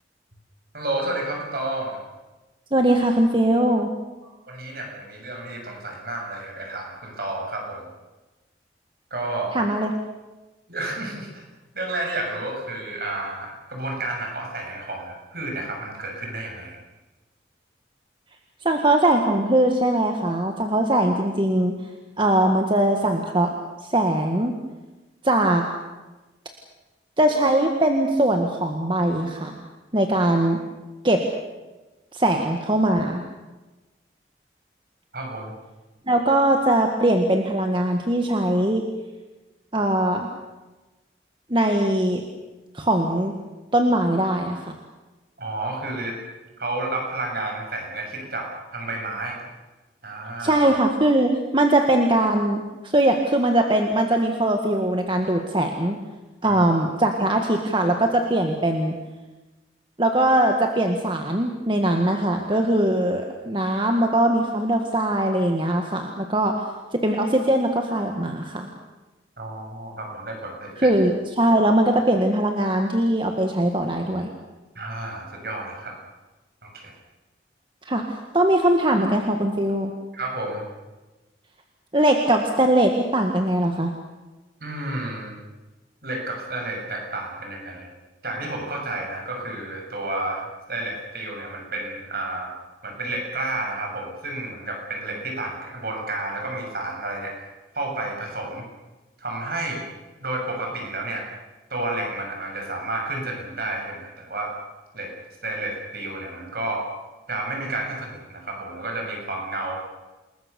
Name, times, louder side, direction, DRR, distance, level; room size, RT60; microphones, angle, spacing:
voice 1, 0.7-2.0 4.5-7.9 9.1-9.5 10.7-11.4 11.7-16.8 35.1-35.5 45.4-46.2 46.6-48.5 48.7-49.4 50.0-50.6 56.4-56.6 69.4-70.9 74.8-75.9 76.6-76.9 80.1-80.6 84.6-85.4 86.0-87.9 88.2-92.5 92.8-97.4 97.7-98.6 99.2-99.8 100.2-101.3 101.7-104.5 104.9-105.1 105.4-106.8 107.3-109.8, right 2 dB, 60° right, 1 dB, 7.4 m, -31 dB
voice 2, 2.7-3.9 9.5-9.9 18.7-21.7 22.2-23.5 23.8-24.6 25.2-25.6 27.2-29.5 29.9-30.6 31.0-31.2 32.1-33.2 36.1-38.8 39.7-40.3 41.5-42.2 42.7-43.3 43.7-44.7 50.4-56.0 56.4-58.9 60.0-66.6 66.9-68.7 70.8-74.3 77.9-78.0 78.3-79.9 81.9-83.9, right 1 dB, 30° right, 3 dB, 1.8 m, -21 dB
28.5 x 21.0 x 7.0 m, 1.1 s
head